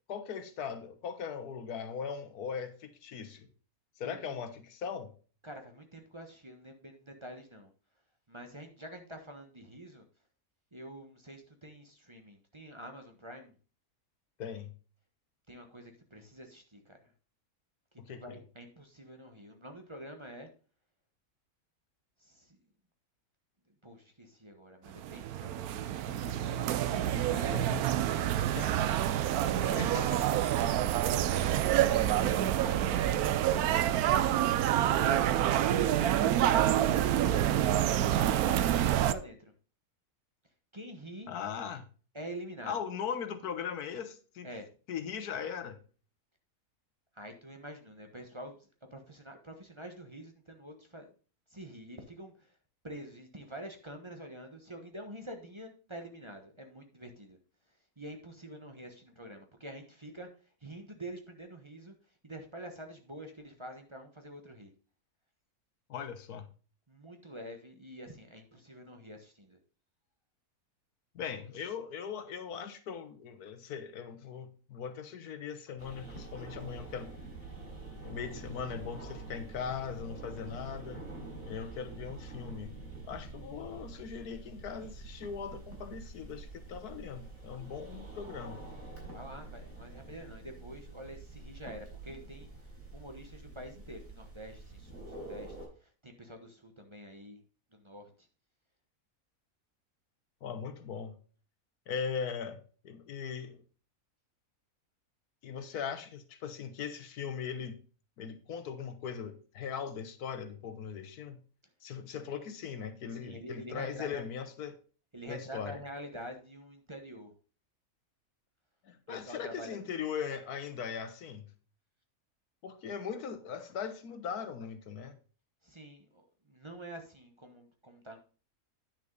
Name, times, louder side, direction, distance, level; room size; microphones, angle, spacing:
voice 1, 0.1-3.5 4.0-5.1 14.4-14.7 18.0-18.2 26.0-26.5 27.5-27.8 28.6-28.7 29.8-30.2 41.3-41.9 42.7-44.5 44.9-45.8 65.9-66.5 71.1-77.1 78.0-81.0 81.4-82.8 83.1-88.6 100.4-101.2 101.9-103.6 105.4-107.8 108.2-111.4 111.8-114.8 115.3-115.8 118.8-121.5 122.6-125.2, left 7 dB, 90° left, 1.5 m, -39 dB
voice 2, 4.0-4.4 5.4-7.7 8.3-10.0 10.7-13.5 15.5-17.1 18.1-20.5 22.2-22.6 23.8-25.9 26.3-27.7 28.0-30.1 31.1-33.9 38.0-39.5 40.7-41.3 42.1-42.7 44.4-44.7 47.1-51.1 51.5-52.6 52.8-57.4 58.0-60.3 60.6-61.9 62.2-64.7 66.9-69.6 89.1-92.5 92.9-95.6 95.8-97.4 97.7-98.3 113.2-114.3 115.1-117.3 119.1-119.8 125.6-128.2, right 1 dB, 20° right, 1.2 m, -46 dB
sound 1, 24.9-39.1, right 11 dB, 80° right, 1.1 m, -27 dB
sound 2, 75.8-95.7, right 2 dB, 65° right, 4.4 m, -46 dB
10.0 x 6.4 x 3.9 m
omnidirectional pair, 1.6 m